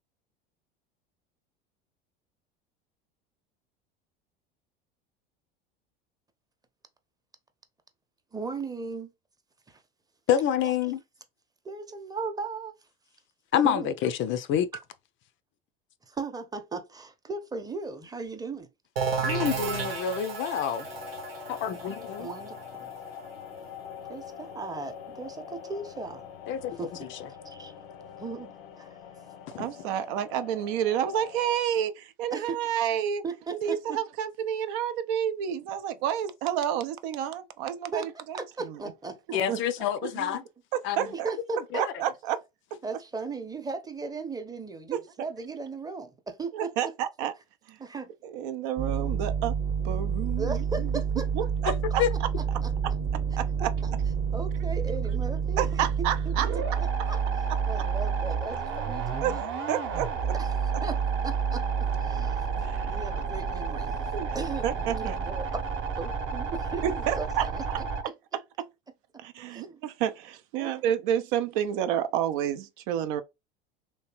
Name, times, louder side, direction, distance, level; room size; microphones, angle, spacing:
voice 1, 8.3-9.1 9.7-9.8 11.6-12.7 13.6-13.9 16.1-18.7 20.4-20.5 22.2-22.9 24.1-26.3 26.7-27.1 27.4-27.7 28.2-28.9 32.3-32.6 33.2-34.0 37.8-38.1 38.3-39.4 40.1-40.5 41.0-41.8 42.8-46.9 47.8-48.1 50.4-51.5 52.4-52.7 53.6-53.7 54.3-57.2 57.7-59.4 60.3-61.0 61.2-62.5 62.8-65.5 66.0-67.8 69.5-69.8 70.5-70.8, right 4 dB, 15° right, 0.7 m, -37 dB
voice 2, 10.3-11.0 13.5-14.7 19.2-20.9 21.5-22.3 26.5-26.8 29.5-29.7 39.3-40.4 40.8-41.0 51.7-51.8 52.0-52.1, left 9 dB, 40° left, 0.5 m, -27 dB
sound 1, 19.0-24.5, right 5 dB, 85° right, 1.0 m, -33 dB
sound 2, 20.8-31.6, left 8 dB, 75° left, 0.7 m, -44 dB
voice 3, 29.6-33.2 33.5-38.4 38.7-38.8 39.5-39.6 40.7-41.3 41.7-42.4 44.9-45.0 46.5-47.3 47.7-47.8 48.2-49.6 49.8-50.9 51.3-52.3 53.1-53.7 55.6-56.5 59.2-59.4 59.7-60.3 62.6-63.0 64.1-64.4 64.6-65.2 66.8-67.5 69.2-73.2, right 10 dB, 60° right, 0.5 m, -30 dB
sound 3, 48.8-68.0, right 6 dB, 40° right, 0.9 m, -29 dB
3.2 x 2.9 x 3.0 m
hypercardioid pair, 75°, 29 cm